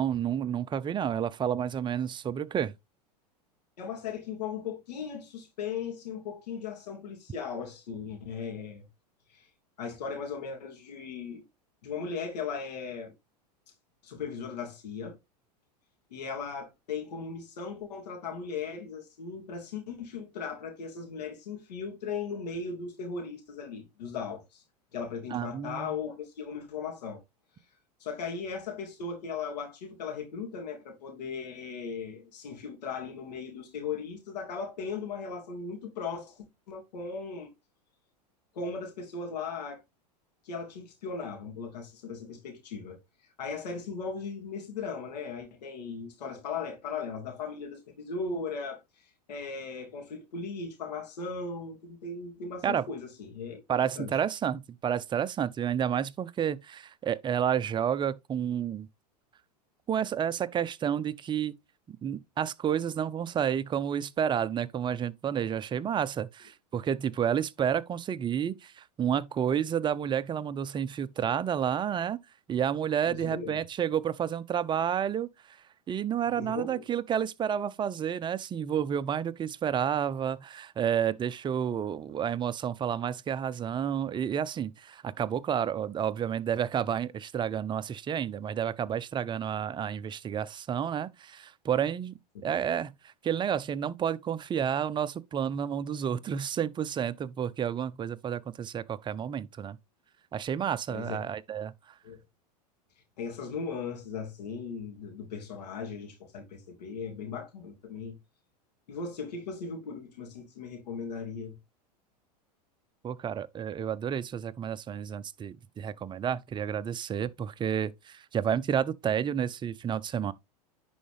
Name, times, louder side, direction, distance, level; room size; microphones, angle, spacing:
voice 1, 0.0-2.7 25.3-25.9 52.6-52.9 53.7-58.9 59.9-61.5 61.9-72.2 72.5-75.6 75.9-92.1 92.4-92.9 93.2-99.8 100.3-101.7 113.0-120.3, right 8 dB, 20° right, 0.6 m, -30 dB
voice 2, 3.8-8.9 9.3-9.5 9.8-11.5 11.8-13.1 14.0-15.2 16.1-24.6 24.9-27.2 28.0-37.5 38.5-39.8 40.4-43.0 43.4-53.6 54.0-54.1 73.1-73.6 76.4-76.8 92.3-92.5 100.9-101.2 102.0-102.2 103.2-108.1 108.9-111.5, left 5 dB, 75° left, 2.8 m, -37 dB
10.0 x 4.8 x 3.4 m
hypercardioid pair, 100°, 21 cm